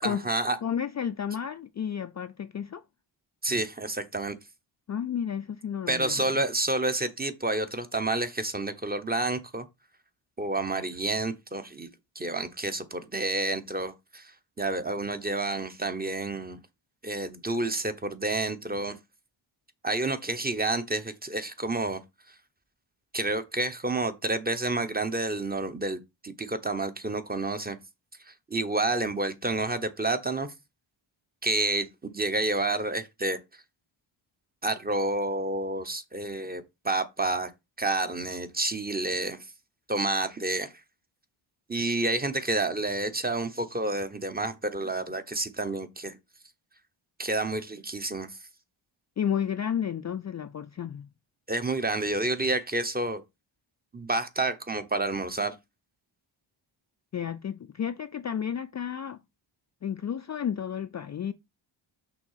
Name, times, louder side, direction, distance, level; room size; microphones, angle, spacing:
voice 1, 0.0-0.6 3.4-4.4 5.9-9.7 10.4-11.9 12.1-14.3 14.6-16.6 17.0-19.0 19.8-22.0 23.1-27.8 28.3-30.5 31.4-33.4 34.6-37.5 37.8-39.4 39.9-40.7 41.7-46.2 47.2-48.4 51.5-53.2 53.9-55.6, right 2 dB, 20° right, 0.9 m, -29 dB
voice 2, 0.6-2.8 4.9-6.4 49.2-51.1 57.1-59.2 59.8-61.3, left 8 dB, 35° left, 0.4 m, -32 dB
6.1 x 3.6 x 5.7 m
cardioid pair, 95°, 50 cm